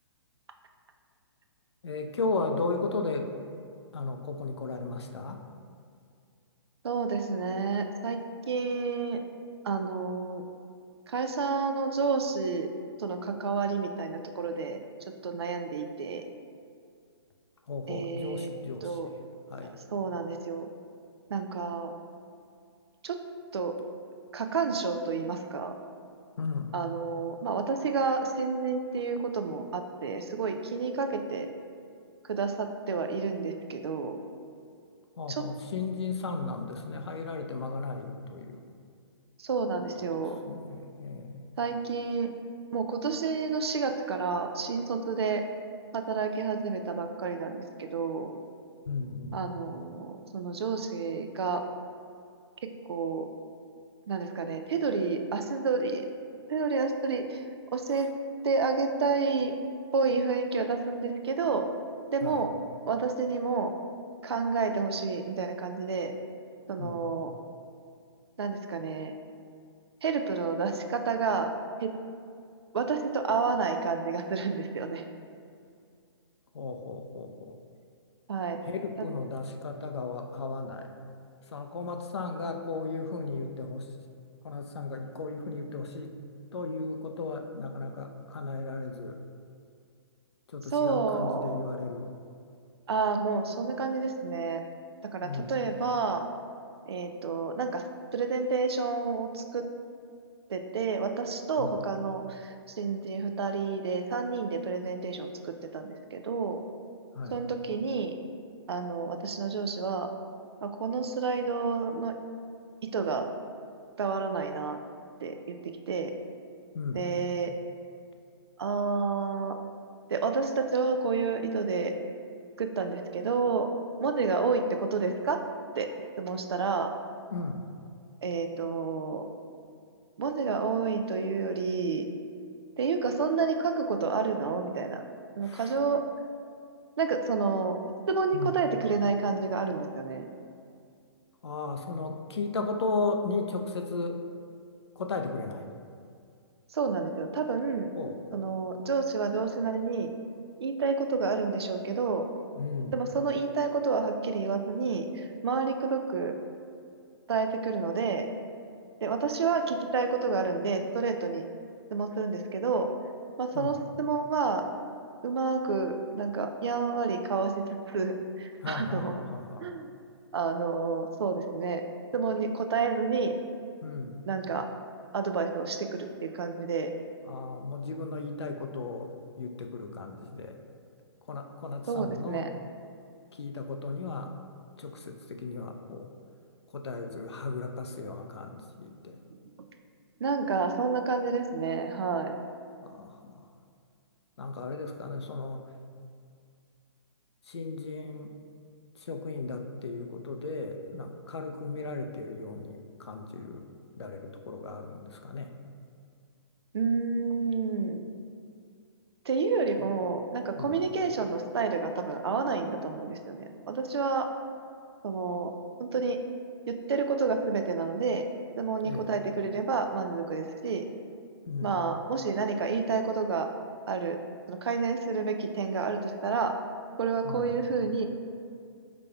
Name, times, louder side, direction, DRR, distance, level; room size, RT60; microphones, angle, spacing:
voice 1, 1.8-3.3 3.9-5.4 17.7-19.2 19.5-19.8 26.4-26.8 35.2-38.6 40.0-41.4 48.9-49.6 62.2-62.4 66.8-67.1 76.5-77.6 78.7-80.9 81.5-83.9 84.4-86.2 86.5-89.2 90.5-92.1 95.2-95.6 101.6-101.8 107.1-107.4 116.7-117.1 127.3-127.6 135.4-135.7 138.3-138.6 141.4-144.2 145.0-145.7 147.9-148.2 152.6-152.9 163.5-163.8 168.6-169.7 173.8-174.2 177.2-179.1 179.4-180.6 181.3-182.5 183.3-184.3 184.8-186.1 186.7-189.2 192.8-193.5 194.4-195.6 197.5-198.3 199.0-203.6 203.9-205.6 209.8-209.9 210.6-210.9 218.8-219.1 221.5-221.8 227.2-227.6, left 3 dB, 75° left, 5 dB, 0.5 m, -35 dB
voice 2, 6.8-9.2 9.6-10.4 11.1-12.7 13.0-14.8 15.2-16.2 17.9-18.5 18.8-19.1 19.6-20.7 21.3-21.9 23.0-23.2 23.5-23.8 24.3-25.7 26.7-31.5 32.3-34.2 35.3-35.4 39.4-40.4 41.6-42.3 42.7-45.4 45.9-48.4 49.3-51.6 52.6-53.3 54.1-56.1 56.5-57.4 57.7-58.1 58.4-59.5 59.9-61.7 62.1-62.5 62.9-63.7 64.2-66.1 66.7-67.3 68.4-69.2 70.0-71.5 71.8-71.9 72.7-75.0 78.3-78.6 90.7-91.6 92.9-94.6 95.1-96.2 96.9-97.8 98.1-99.7 100.5-106.6 107.3-108.1 108.7-110.1 110.6-112.1 112.9-113.3 114.0-114.8 115.2-116.1 116.9-117.5 118.6-119.6 120.1-121.9 122.6-123.7 124.0-125.4 125.7-125.9 126.2-126.9 128.2-129.2 130.2-132.1 132.8-135.0 135.4-136.0 137.0-137.8 138.1-140.3 146.7-147.9 148.3-150.1 150.6-152.3 152.9-156.3 157.3-158.3 159.0-161.4 161.9-162.9 163.4-164.7 165.2-169.2 169.6-169.9 170.3-171.8 172.1-173.3 174.3-174.7 175.1-176.9 181.9-182.5 190.2-192.4 206.7-208.1 209.3-214.3 215.0-215.5 215.8-216.2 216.7-218.2 218.6-220.8 221.6-223.5 223.9-224.2 224.5-226.5 227.0-228.0, right 4 dB, 70° right, 6 dB, 0.4 m, -30 dB
5.1 x 4.1 x 2.3 m, 2.3 s
figure-of-eight pair, 130°, 14 cm